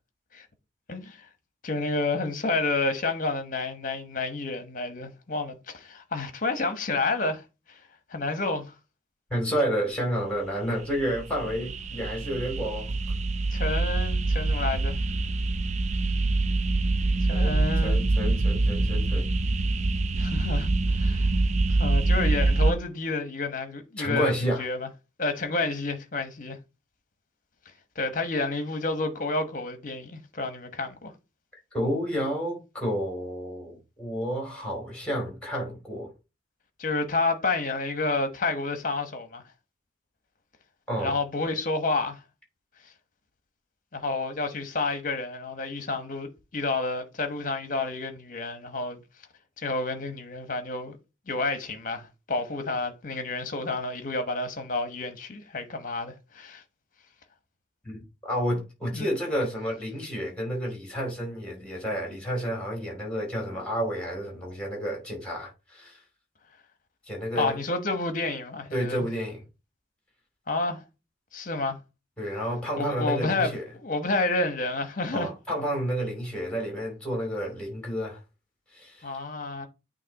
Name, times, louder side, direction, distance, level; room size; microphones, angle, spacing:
voice 1, 0.9-1.3 1.6-7.4 8.1-8.7 13.5-15.0 17.2-18.0 20.2-21.3 21.7-24.9 25.2-26.6 27.9-31.1 36.8-39.4 41.0-42.2 43.9-49.0 49.6-51.0 51.3-56.6 58.9-59.1 67.4-69.1 70.5-70.8 71.3-71.8 72.8-75.3 79.0-79.7, left 3 dB, 45° left, 1.1 m, -30 dB
voice 2, 9.3-12.9 17.3-19.3 24.0-24.6 31.7-36.1 40.9-41.2 57.8-66.0 67.1-67.6 68.7-69.4 72.2-73.7 75.1-78.2 78.7-79.1, equal, 5° left, 2.9 m, -30 dB
sound 1, 10.7-22.7, right 2 dB, 40° right, 0.4 m, -25 dB
8.7 x 2.9 x 4.1 m
head